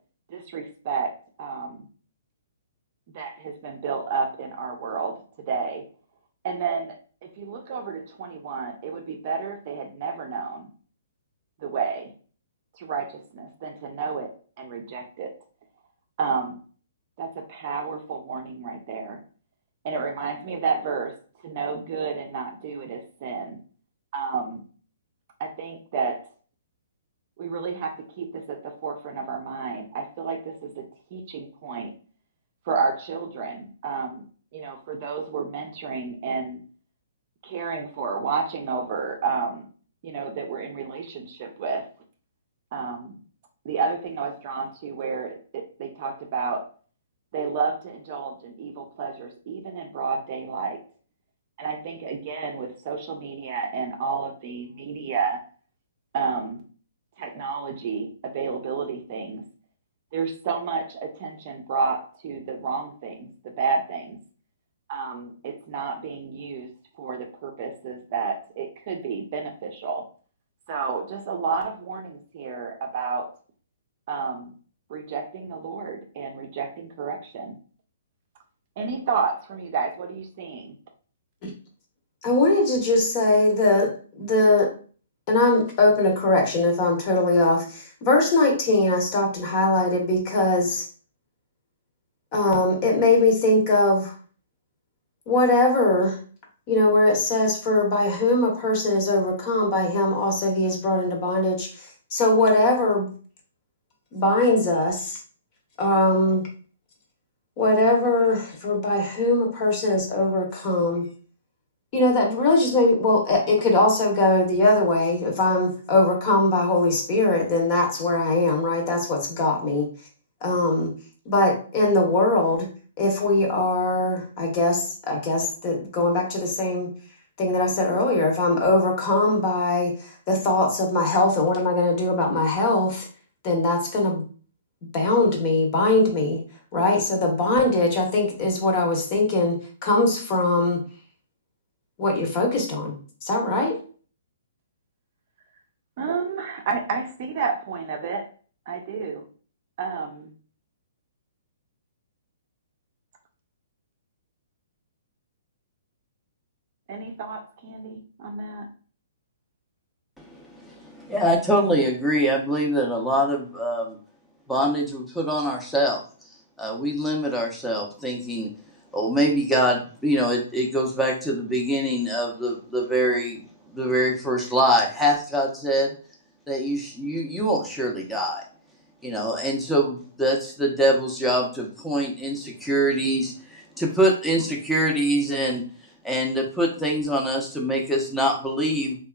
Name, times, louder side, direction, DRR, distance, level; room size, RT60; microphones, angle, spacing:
voice 1, 0.3-1.9 3.1-5.9 6.4-7.0 7.2-10.7 11.6-12.1 12.8-14.3 14.6-15.3 16.2-16.6 17.2-19.2 19.8-21.2 21.4-23.6 24.1-24.6 25.4-26.2 27.4-30.8 31.1-31.9 32.7-34.2 34.5-36.6 37.4-39.7 40.0-41.9 42.7-43.2 43.6-46.6 47.3-50.8 51.6-55.4 56.1-56.6 57.2-59.4 60.1-64.2 64.9-66.7 67.0-70.0 70.7-73.3 74.1-74.5 74.9-77.6 78.8-80.7 146.0-148.3 148.7-149.3 149.8-150.3 156.9-158.7, right 5 dB, 45° right, 3 dB, 0.5 m, -30 dB
voice 2, 82.2-84.7 85.3-90.8 92.3-94.1 95.3-96.2 96.7-101.7 102.1-103.1 104.1-105.2 105.8-106.5 107.6-111.0 111.9-119.9 120.4-120.9 121.3-122.7 123.0-126.9 127.4-129.9 130.3-133.0 133.4-134.2 134.9-136.4 136.7-140.8 142.0-143.0 143.2-143.8, left 2 dB, 35° left, 0 dB, 0.9 m, -21 dB
voice 3, 160.5-164.0 164.5-166.0 166.6-168.5 168.9-173.4 173.7-175.9 176.5-178.4 179.0-185.6 186.0-189.0, equal, 5° left, -2 dB, 0.6 m, -24 dB
2.7 x 2.4 x 2.2 m, 0.39 s
hypercardioid pair, 140°, 0 cm